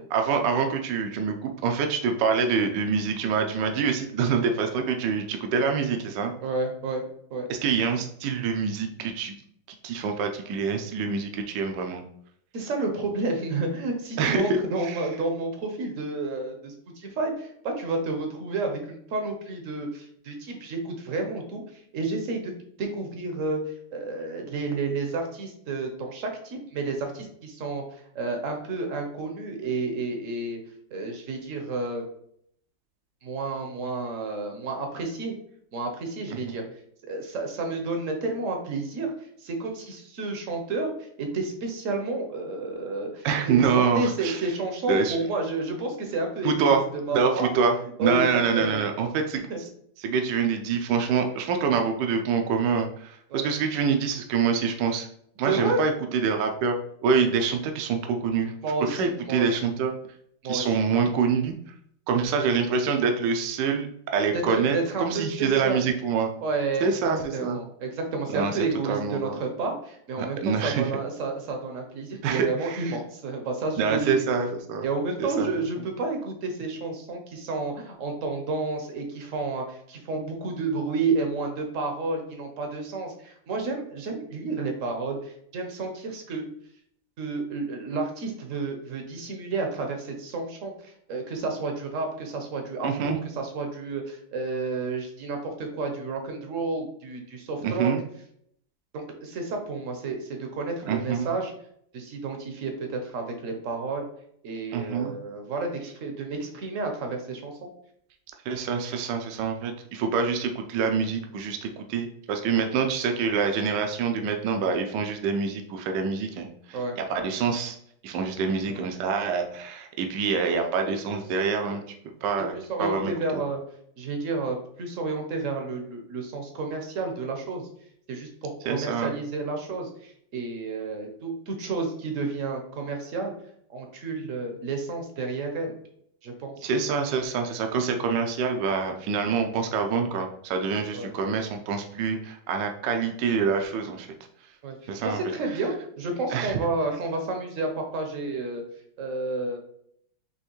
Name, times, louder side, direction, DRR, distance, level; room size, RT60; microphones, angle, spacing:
voice 1, 0.1-6.3 7.5-9.3 9.8-12.0 14.2-14.6 14.8-15.1 36.3-36.5 43.2-44.4 44.9-45.2 46.4-46.8 47.1-49.4 50.0-55.1 55.4-58.5 58.8-59.9 60.5-61.5 62.1-63.9 64.1-66.3 66.8-67.6 68.3-68.6 68.8-69.4 70.2-70.9 72.2-73.0 73.8-74.8 75.2-75.5 92.8-93.2 97.6-98.0 100.9-101.3 104.7-105.2 108.4-117.8 118.0-121.8 122.2-122.5 122.8-123.1 128.7-129.1 136.6-144.1 144.9-145.3 146.3-146.6, right 5 dB, 70° right, 4 dB, 1.2 m, -26 dB
voice 2, 6.4-7.0 7.3-7.5 12.5-22.5 22.8-23.6 23.9-30.6 30.9-32.0 33.2-35.3 35.7-36.6 37.1-46.8 47.1-47.5 48.0-48.2 48.5-48.8 49.5-49.6 53.3-53.5 55.4-55.8 58.6-59.5 60.4-60.7 64.3-65.8 66.4-74.1 74.8-86.5 87.2-97.9 98.9-101.5 101.9-104.1 104.4-107.7 116.7-117.3 118.7-118.9 121.1-121.2 122.5-123.6 124.0-127.7 128.1-133.3 133.7-135.7 136.2-136.7 140.9-141.1 144.6-148.6 149.0-149.6, right 3 dB, 55° right, 3 dB, 1.0 m, -31 dB
5.6 x 3.1 x 3.0 m, 0.68 s
omnidirectional pair, 2.1 m